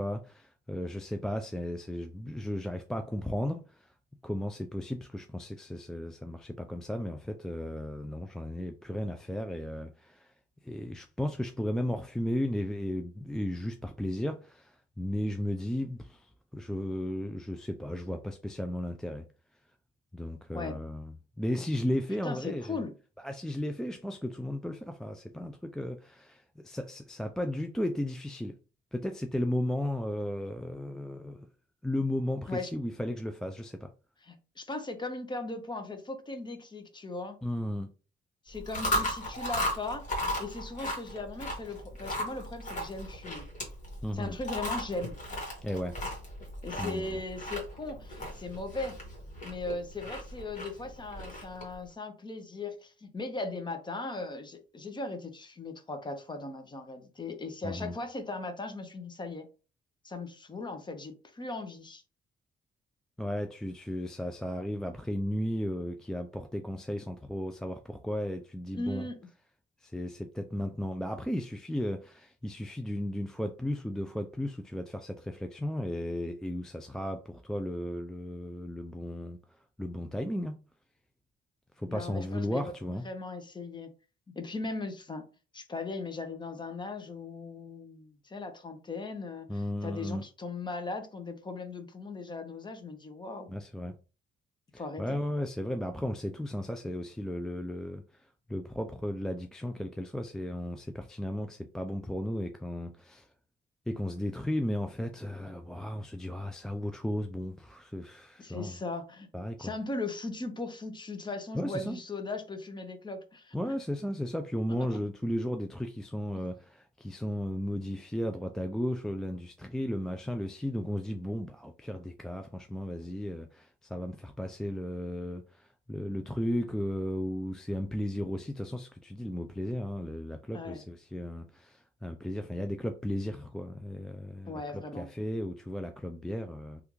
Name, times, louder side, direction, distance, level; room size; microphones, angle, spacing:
voice 1, 0.0-3.9 4.2-10.3 10.6-19.2 20.1-22.8 23.2-28.5 28.9-31.5 31.8-33.9 37.4-37.9 44.0-44.4 45.6-46.0 46.8-47.2 57.6-57.9 63.2-69.1 69.8-79.4 79.8-80.6 81.8-83.1 89.5-90.2 93.5-93.9 94.7-103.3 103.9-108.7 109.3-109.7 111.5-112.0 113.5-136.8, left 1 dB, 5° left, 0.3 m, -35 dB
voice 2, 22.2-22.9 32.5-32.7 34.2-37.4 38.4-43.5 44.1-45.2 46.6-49.0 49.4-59.5 60.0-62.0 68.7-69.2 81.9-82.7 83.0-83.9 84.3-85.2 85.5-93.5 94.8-95.2 108.4-109.3 109.6-113.7 114.7-115.0 130.5-130.8 134.5-135.1, left 3 dB, 25° left, 0.7 m, -38 dB
Chewing mastication, 38.5-51.7, left 1 dB, 40° left, 1.7 m, -36 dB
3.3 x 2.4 x 3.0 m
cardioid pair, 90°, 20 cm